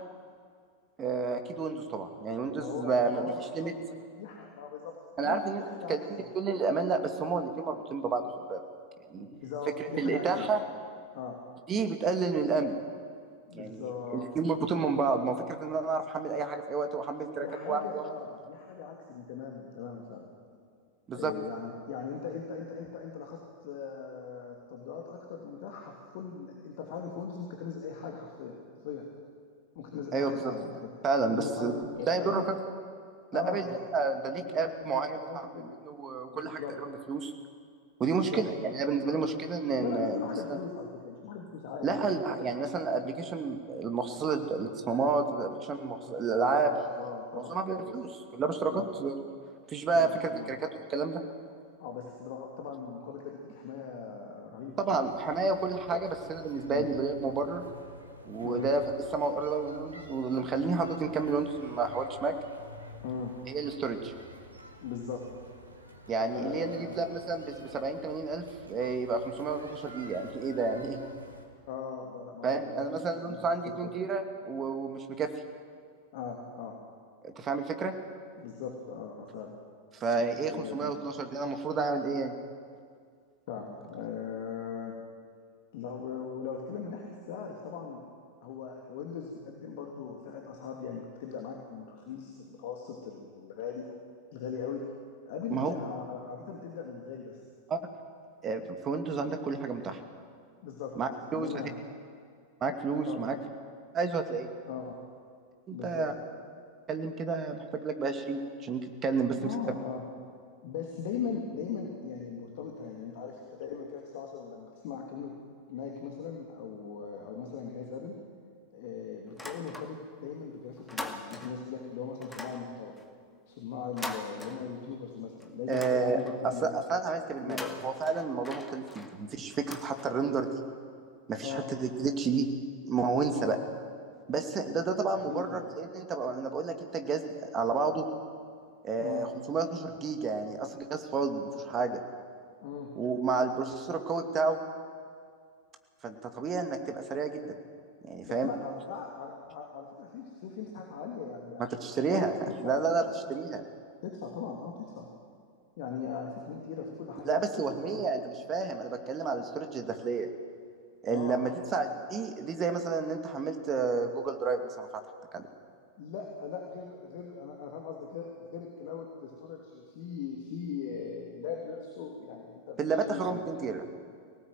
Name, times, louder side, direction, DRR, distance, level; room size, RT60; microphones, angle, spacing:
voice 1, 1.0-3.7 5.2-5.6 5.9-6.0 6.3-8.2 8.5-8.6 9.1-9.3 9.8-10.6 11.7-12.8 13.5-18.1 21.1-21.3 30.1-30.5 31.0-31.7 32.1-32.4 33.3-37.3 38.0-40.2 41.8-46.7 47.3-49.2 49.7-51.2 54.8-57.7 58.3-58.8 59.1-62.3 63.5-64.1 66.1-71.0 72.4-75.3 77.2-77.9 79.9-82.3 95.5-95.7 97.7-97.8 98.4-100.0 101.0-101.5 102.6-103.4 103.9-104.5 105.7-106.1 106.9-109.5 125.7-130.6 131.3-132.5 132.8-133.6 134.3-138.1 138.8-142.0 143.0-144.6 146.0-147.5 148.0-148.5 151.6-152.3 152.6-153.0 153.3-153.6 157.3-160.3 161.0-164.9 165.3-165.4 172.8-173.8, right 4 dB, 25° right, 7 dB, 2.5 m, -31 dB
voice 2, 2.5-4.9 5.2-6.2 9.2-10.5 11.1-11.4 13.5-14.3 17.3-20.3 21.1-28.6 28.8-29.1 29.7-30.9 31.3-32.4 33.3-33.8 34.4-35.7 36.3-36.8 38.1-38.7 39.0-39.3 39.8-42.4 46.4-48.0 48.7-48.9 49.9-50.5 51.8-55.0 55.9-56.0 56.7-56.9 58.4-58.7 63.0-63.3 64.8-65.2 66.3-67.1 71.7-73.4 73.6-73.7 76.1-76.7 78.4-79.5 80.5-80.9 83.5-84.9 85.7-88.0 88.4-93.8 94.3-94.8 95.2-97.4 100.6-100.9 101.3-101.7 103.1-103.2 104.6-105.0 105.7-106.1 109.3-110.0 110.6-115.3 115.7-118.1 118.7-122.9 123.5-126.7 127.4-127.8 131.4-131.7 133.2-133.6 134.6-134.8 135.2-135.6 139.0-139.2 142.6-142.9 148.2-151.7 152.1-152.7 154.0-155.1 155.8-157.4 157.8-158.0 161.1-161.6 166.0-173.4, left 6 dB, 50° left, 1 dB, 2.9 m, -39 dB
sound 1, 54.9-71.4, equal, 80° right, 2.9 m, -50 dB
sound 2, 119.3-120.2 120.5-121.7 122.2-125.1 125.4-126.5 127.3-130.5, left 1 dB, 5° left, 2.1 m, -43 dB
24.0 x 18.5 x 9.3 m, 2.1 s
figure-of-eight pair, 90°, 0 cm